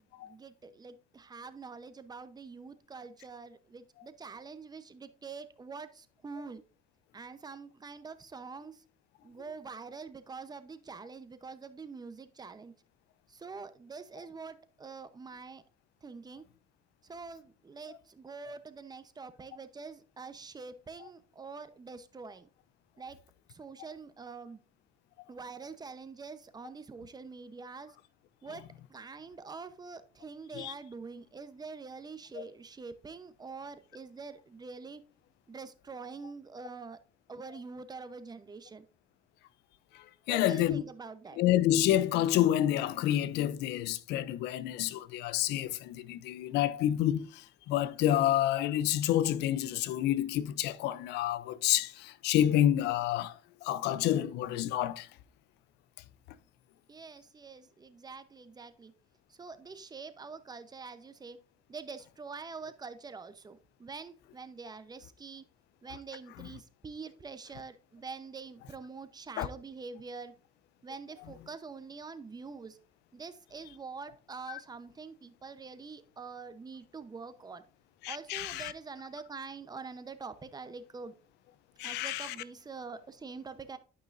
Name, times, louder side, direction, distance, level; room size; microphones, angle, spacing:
voice 1, 0.2-6.6 7.1-8.8 9.2-12.7 13.3-15.6 16.0-16.4 17.0-22.5 23.0-23.2 23.5-24.6 25.3-27.9 28.4-28.6 28.9-35.0 35.5-37.0 37.3-38.8 40.3-41.4 56.9-58.9 59.3-61.4 61.7-65.4 65.8-70.3 70.8-72.8 73.1-77.6 78.1-81.1 81.8-83.8, right 4 dB, 25° right, 0.8 m, -45 dB
voice 2, 39.9-40.8 41.4-53.3 53.6-55.1 66.4-66.5 69.4-69.5 74.5-74.6 78.0-78.7 81.8-82.4, left 12 dB, 85° left, 0.5 m, -29 dB
12.0 x 5.5 x 2.6 m
cardioid pair, 110°, 17 cm